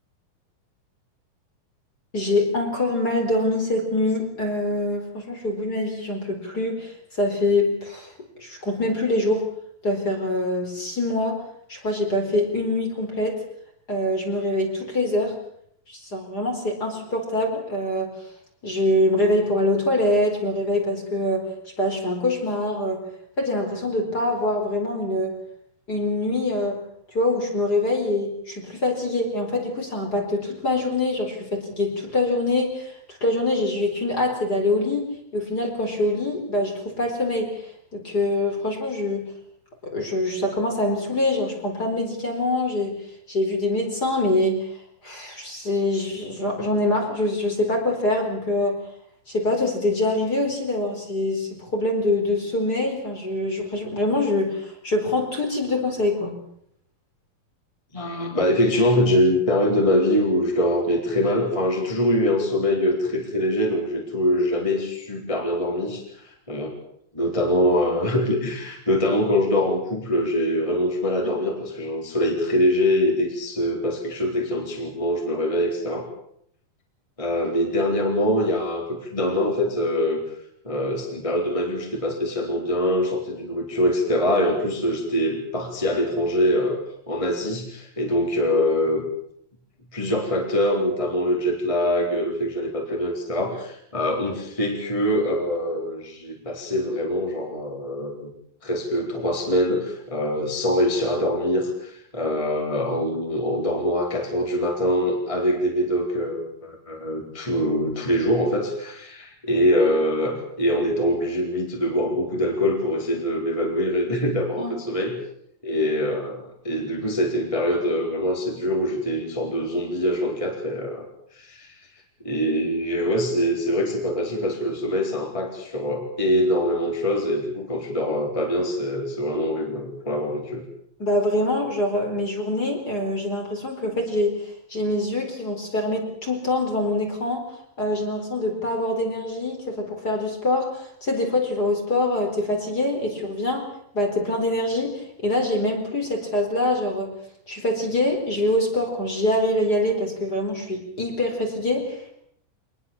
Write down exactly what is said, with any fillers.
J'ai encore mal dormi cette nuit. Heu, franchement, je suis au bout de ma vie, j'en peux plus. Ça fait pff, je compte même plus les jours. Ça doit faire, heu, six mois. Je crois que j'ai pas fait une nuit complète. Heu, je me réveille toutes les heures. Je sens vraiment, c'est insupportable. Heu, je me réveille pour aller aux toilettes, je me réveille parce que, heu, je sais pas, je fais un cauchemar, heu. En fait, j'ai l'impression de pas avoir vraiment une une nuit, heu, tu vois, où je me réveille et je suis plus fatiguée. Et en fait, du coup, ça impacte toute ma journée. Genre, je suis fatiguée toute la journée. Toute la journée, j'ai j'ai qu'une hâte, c'est d'aller au lit. Et au final, quand je suis au lit, bah, je trouve pas le sommeil. Donc, euh, franchement, je, je, je- ça commence à me saouler. Genre, je prends plein de médicaments. J'ai, j'ai vu des médecins, mais c'est- j'en j'en ai marre. Je, je sais pas quoi faire. Donc, euh, je sais pas, toi, ça t'est déjà arrivé aussi d'avoir ces, ces problèmes de, de sommeil. Enfin, je, je- vraiment, je, je prends tout type de conseils, quoi. Bah, effectivement, en fait, j'ai eu une période de ma vie où je dormais très mal. Enfin, j'ai toujours eu un sommeil euh, très très léger, donc j'ai tout, jamais super bien dormi. Euh, notamment, euh, notamment quand je dors en couple, j'ai vraiment du mal à dormir parce que j'ai un sommeil très léger et dès qu'il se passe quelque chose, dès qu'il y a un petit mouvement, je me réveille, et cetera. Euh, mais dernièrement, il y a un peu plus d'un an, en fait, euh, euh, c'était une période de ma vie où j'étais pas spécialement bien, je sortais d'une rupture, et cetera. Et en plus, euh, j'étais parti à l'étranger, euh, en Asie. Et donc, euh, plusieurs facteurs, notamment le jet lag, le fait que j'allais pas très bien, et cetera, euh, ont fait que euh, j'ai passé vraiment genre euh, presque trois semaines euh, sans réussir à dormir, euh, en, en dormant à quatre heures du matin avec des médocs euh, euh, tout- tous les jours en fait, et, euh, et en étant obligé limite de boire beaucoup d'alcool pour essayer de m'évanouir et d'avoir un peu de sommeil. Et, euh, et du coup, ça a été une période euh, vraiment assez dure où j'étais une sorte de zombie H vingt-quatre. Et, euh, et, et ouais, c'est, c'est vrai que c'est pas facile parce que le sommeil, ça impacte sur euh, énormément de choses. Et du coup, quand tu dors euh, pas bien, c'est, c'est vraiment horrible pour l'avoir vécu. Bah vraiment, genre mes journées, euh, j'ai l'impression que en fait j'ai j'ai mes yeux qui vont se fermer tout le temps devant mon écran. Euh, j'ai l'impression de pas avoir d'énergie, que ce soit pour faire du sport. Tu sais, des fois tu vas au sport, euh, t'es fatigué et tu reviens, bah t'es plein d'énergie. Et là j'ai même plus cette phase-là, genre euh, je suis fatiguée, je vais au sport quand j'y arrive à y aller parce que vraiment je suis hyper fatiguée.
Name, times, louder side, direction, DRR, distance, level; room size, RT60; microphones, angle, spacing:
voice 1, 2.1-8.1 8.4-9.4 9.8-11.4 11.7-13.4 13.9-15.3 15.9-18.1 18.6-21.5 21.8-23.0 23.4-25.4 25.9-26.8 27.1-39.3 39.8-43.0 43.3-44.7 45.0-48.8 49.3-56.3 114.6-114.7 131.0-137.4 137.8-143.7 143.9-147.1 147.5-152.1, left 2 dB, 25° left, 2 dB, 4.6 m, -24 dB
voice 2, 57.9-66.8 67.1-76.1 77.2-80.2 80.6-86.8 87.1-89.0 89.9-98.3 98.6-115.2 115.6-121.8 122.2-130.6, equal, 10° left, 0 dB, 3.8 m, -24 dB
25.5 x 20.5 x 7.2 m, 0.69 s
omnidirectional pair, 4.2 m